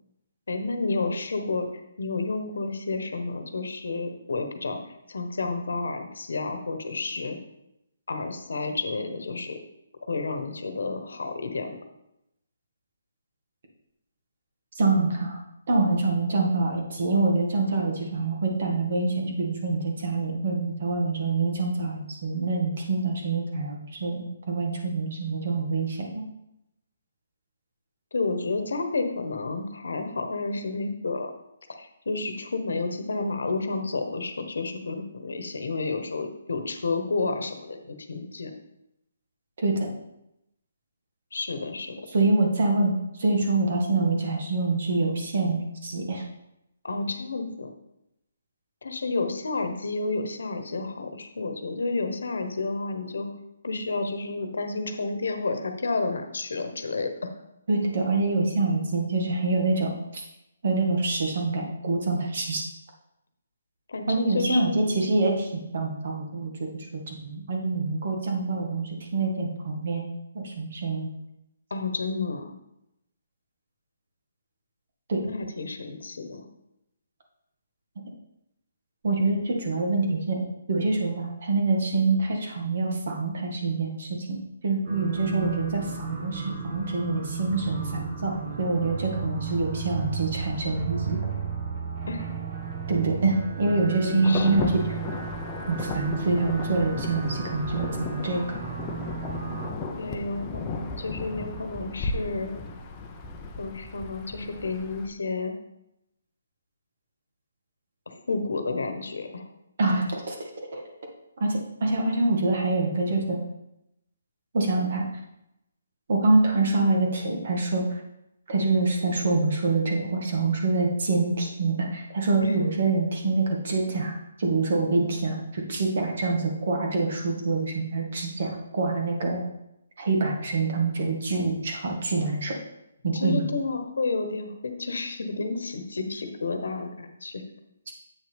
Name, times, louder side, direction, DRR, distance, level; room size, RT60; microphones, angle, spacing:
voice 1, 0.5-1.7 2.0-4.8 5.1-7.4 8.1-9.6 10.1-11.8 28.1-31.3 31.8-38.5 41.3-42.0 46.8-47.7 48.8-53.3 53.6-57.3 63.9-64.8 71.7-72.5 75.3-76.4 92.1-92.3 94.0-94.5 100.0-102.6 103.6-105.5 108.1-109.5 122.4-122.6 124.8-125.0 133.1-137.4, left 3 dB, 85° left, 7 dB, 1.1 m, -30 dB
voice 2, 14.7-15.4 15.7-26.3 39.6-39.9 42.1-42.9 43.2-46.2 57.7-60.2 60.6-62.6 64.1-70.0 70.3-71.1 75.1-75.2 79.0-80.4 80.7-84.4 84.6-91.2 92.9-94.8 95.7-98.4 109.8-110.3 110.7-110.8 111.4-113.4 114.5-115.0 116.1-117.8 118.5-124.1 124.4-129.4 130.0-132.5 133.0-133.4 137.9-138.0, right 3 dB, 55° right, 1 dB, 1.8 m, -25 dB
sound 1, 84.9-99.7, right 7 dB, 30° right, 1.1 m, -35 dB
Insect / Thunder / Rain, 94.2-105.1, left 3 dB, 15° left, 0.7 m, -35 dB
8.1 x 6.3 x 3.4 m, 0.84 s
hypercardioid pair, 165°, 0 cm